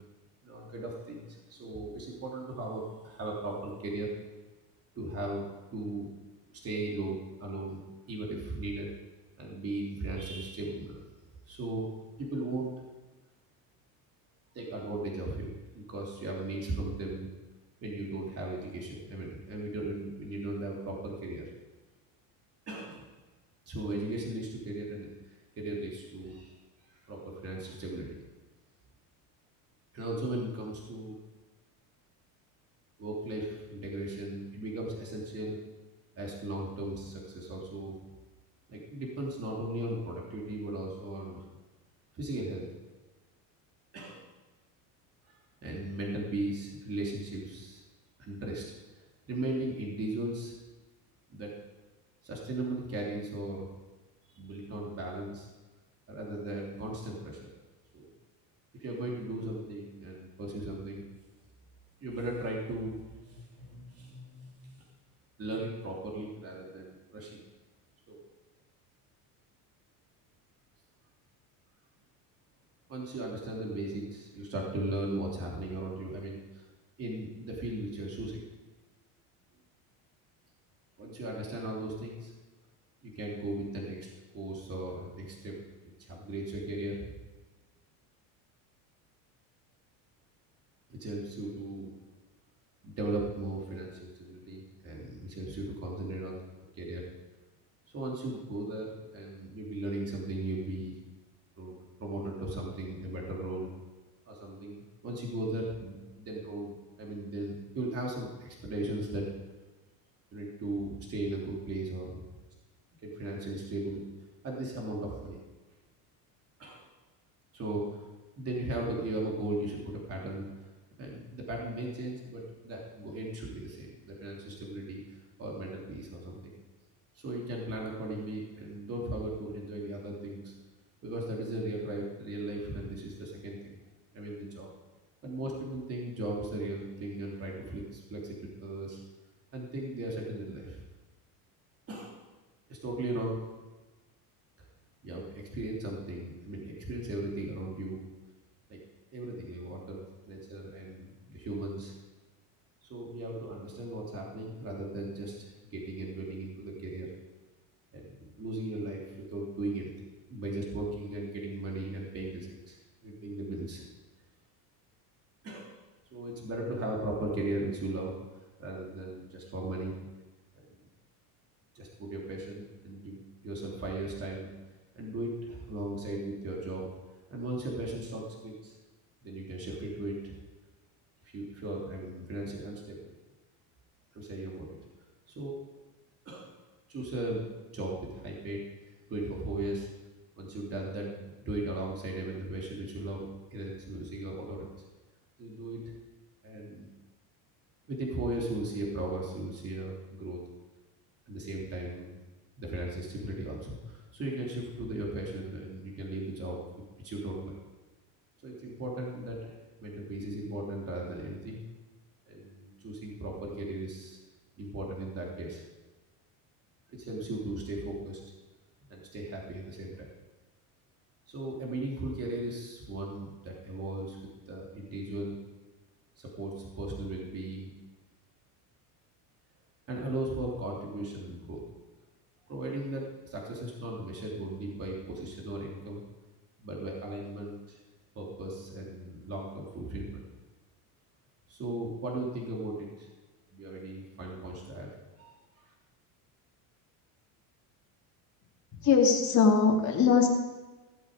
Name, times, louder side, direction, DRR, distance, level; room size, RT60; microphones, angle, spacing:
voice 1, 0.4-4.2 4.9-6.1 6.5-7.8 8.1-8.9 9.4-11.0 11.5-11.9 12.2-12.7 14.5-17.3 17.8-21.4 22.7-23.0 23.7-25.1 25.6-26.5 27.0-28.1 29.9-31.2 33.0-35.6 36.1-38.0 38.7-41.4 42.1-42.7 43.9-44.2 45.6-47.8 48.2-48.7 49.3-50.5 51.3-51.5 52.2-53.7 54.3-55.5 56.1-57.5 57.9-58.1 58.8-61.0 62.0-63.0 63.2-64.8 65.4-67.4 68.1-68.2 72.9-76.6 77.0-78.4 81.0-82.3 83.0-85.6 86.0-87.0 90.9-92.0 92.8-96.3 96.8-97.1 97.9-101.0 101.6-103.7 104.3-109.2 110.3-112.2 113.0-114.0 114.4-115.4 116.6-116.8 117.5-118.0 118.4-120.5 121.0-126.5 127.1-130.5 131.0-133.8 134.1-134.7 135.2-139.0 139.5-140.8 141.9-142.2 142.7-143.4 145.0-148.0 148.7-148.8 149.1-150.0 150.3-151.9 152.8-155.4 155.6-157.1 157.9-159.9 160.3-162.8 163.0-163.8 165.4-165.7 166.1-168.1 168.6-169.9 170.7-170.8 171.7-174.5 174.9-176.9 177.3-178.8 179.2-180.4 181.2-183.1 184.1-184.8 185.4-185.6 186.2-186.5 186.9-187.5 187.7-188.6 189.1-189.9 190.4-193.2 193.5-194.7 195.4-195.9 196.4-196.9 197.9-200.4 201.3-202.2 202.6-207.5 208.4-209.5 209.8-211.6 212.3-214.2 214.6-215.6 216.9-218.2 218.9-220.1 221.3-225.3 226.2-227.7 229.9-231.6 232.5-236.0 236.6-237.8 238.1-240.2 241.5-243.1 243.5-244.9 245.2-245.7, right 1 dB, 35° right, -2 dB, 3.2 m, -37 dB
voice 2, 248.8-250.3, left 5 dB, 40° left, 0 dB, 2.6 m, -22 dB
16.0 x 7.9 x 5.1 m, 1.2 s
supercardioid pair, 115°, 44 cm